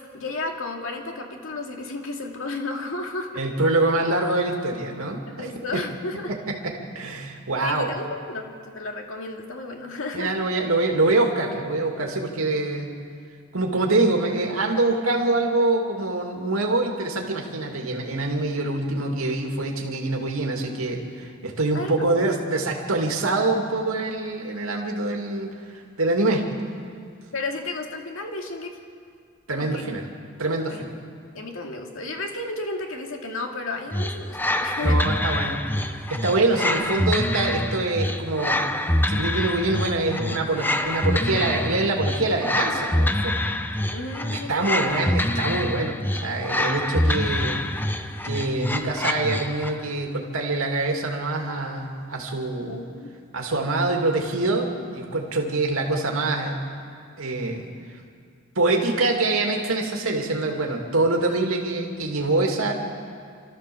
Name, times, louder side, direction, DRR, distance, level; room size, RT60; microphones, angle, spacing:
voice 1, 0.1-3.3 5.3-6.3 7.6-10.5 17.3-17.5 21.7-22.3 27.3-28.7 29.6-29.9 30.7-30.9 31.3-35.0 43.9-44.7 46.9-47.3 52.6-53.1, left 2 dB, 70° left, 2 dB, 2.3 m, -33 dB
voice 2, 3.4-5.5 5.7-5.8 6.3-7.9 10.1-12.9 13.5-26.5 29.5-30.0 30.4-30.9 34.8-35.7 36.1-38.6 39.1-43.5 44.5-47.6 48.2-52.8 53.3-56.6 57.2-57.6 58.5-62.7, right 2 dB, 80° right, 1 dB, 2.6 m, -25 dB
sound 1, 33.9-49.8, left 1 dB, 10° left, 0.7 m, -25 dB
27.0 x 13.5 x 7.1 m, 2.2 s
head